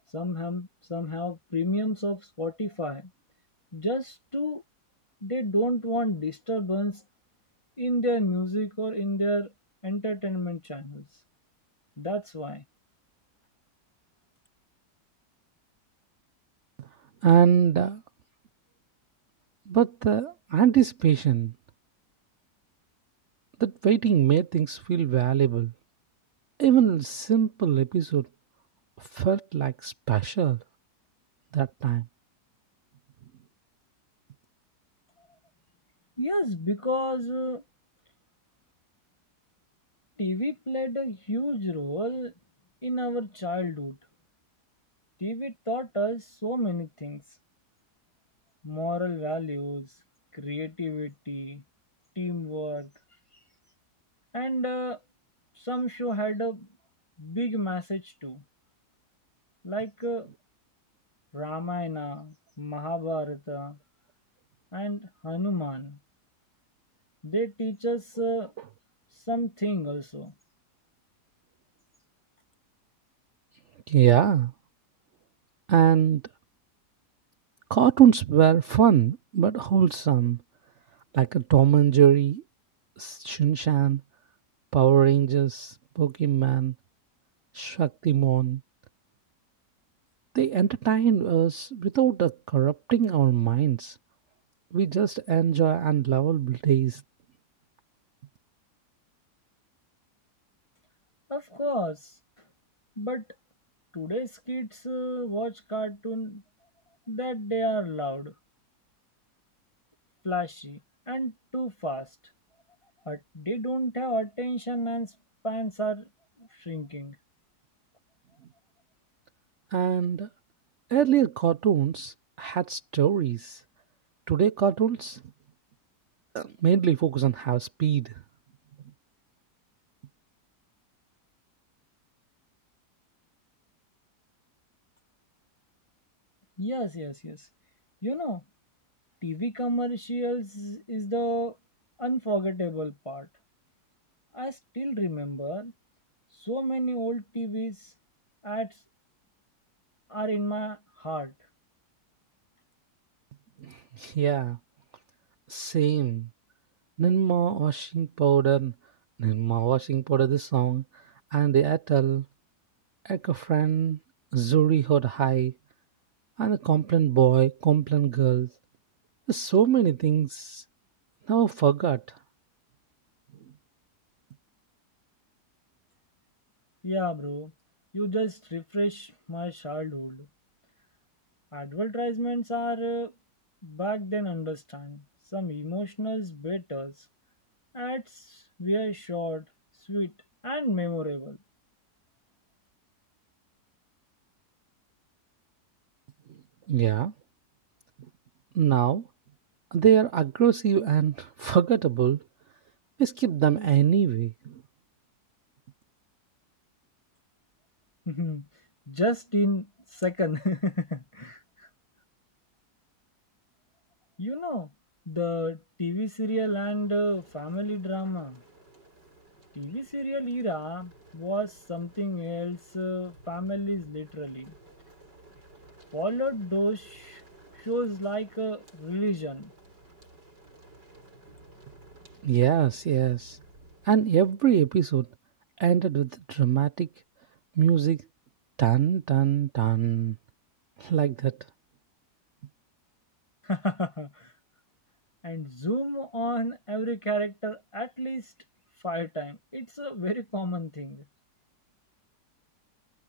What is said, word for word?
Some have some have premiums of Spotify just to they don't want disturbance in their music or in their entertainment channels. That's why. And uh, but the anticipation, that waiting made things feel valuable. Even a simple episode felt like special that time. Yes, because uh, T V played a huge role in our childhood. T V taught us so many things: moral values, creativity, teamwork, and uh, some show had a big message too, like uh, Ramayana, Mahabharata, and Hanuman. They teach us uh, something also. Yeah, and cartoons were fun but wholesome, like a Tom and Jerry, Shinchan, Power Rangers, Pokemon, Shaktimon. They entertained us without uh, corrupting our minds. We just enjoy and love days. Of course, but today's kids uh, watch cartoon that they are loud, flashy, and too fast. But they don't have attention and spans are shrinking. And earlier cartoons had stories. Today cartoons mainly focus on have speed. Yes, yes, yes. You know, T V commercials is the unforgettable part. I still remember so many old T Vs ads are in my heart. Yeah, same. Ninma washing powder, Ninma washing powder. The song and the Atal, Echo friend, Zuri Hot High, and the complaint boy, complaint girl. There's so many things now forgot. Yeah, bro. You just refresh my childhood. Advertisements are uh, back then understand. Some emotionals better. Ads were short, sweet, and memorable. Yeah. Now they are aggressive and forgettable. We skip them anyway. Just in second. You know, the T V serial and uh, family drama. T V serial era was something else. Uh, families literally followed those sh- shows like a religion. Yes, yes. And every episode ended with dramatic music, dun dun dun, like that. And zoom on every character at least five times. It's a very common thing.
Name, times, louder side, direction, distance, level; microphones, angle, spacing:
voice 1, 0.1-3.1 3.7-4.6 5.2-7.0 7.8-9.5 9.8-11.1 12.0-12.6 36.2-37.6 40.2-42.3 42.8-44.0 45.2-47.2 48.6-49.9 50.3-51.6 52.2-52.9 54.3-55.0 55.6-56.7 57.2-58.4 59.6-60.3 61.3-63.8 64.7-66.0 67.2-68.5 69.3-70.3 101.3-102.1 103.0-103.2 103.9-106.4 107.1-108.3 110.2-110.8 111.1-112.1 113.0-115.1 115.4-116.1 116.4-117.1 136.6-137.5 138.0-138.4 139.2-141.6 142.0-143.3 144.3-145.7 146.4-147.9 148.4-148.7 150.1-151.3 176.8-177.5 177.9-180.3 181.5-183.1 183.6-185.0 185.3-186.9 187.7-189.4 189.9-190.1 190.4-191.4 208.1-208.4 208.9-209.7 209.9-211.4 214.2-214.7 215.1-218.4 219.5-224.5 225.9-227.2 227.5-229.5 243.4-244.3 245.2-248.3 248.8-251.0, equal, 20° left, 1.5 m, -30 dB
voice 2, 17.2-18.0 19.7-21.5 23.6-25.7 26.6-28.3 29.0-30.6 31.5-32.1 73.9-74.5 75.7-76.2 77.7-80.4 81.1-82.4 83.0-84.0 84.7-86.7 87.5-88.6 90.3-94.0 94.7-97.0 119.7-120.3 120.9-123.6 124.3-125.2 126.3-128.1 153.6-154.6 155.5-156.3 157.0-158.7 159.2-160.8 161.3-162.2 163.0-164.0 164.3-165.5 166.4-168.5 169.3-170.6 171.3-172.2 196.7-197.1 198.5-199.0 199.7-202.2 203.0-204.5 232.2-233.4 233.8-235.1 235.6-236.9 237.6-238.0 238.6-240.2 240.8-241.4, right 9 dB, 60° right, 0.8 m, -23 dB
sound 1, 216.2-234.3, right 2 dB, 90° right, 8.3 m, -54 dB
omnidirectional pair, 1.8 m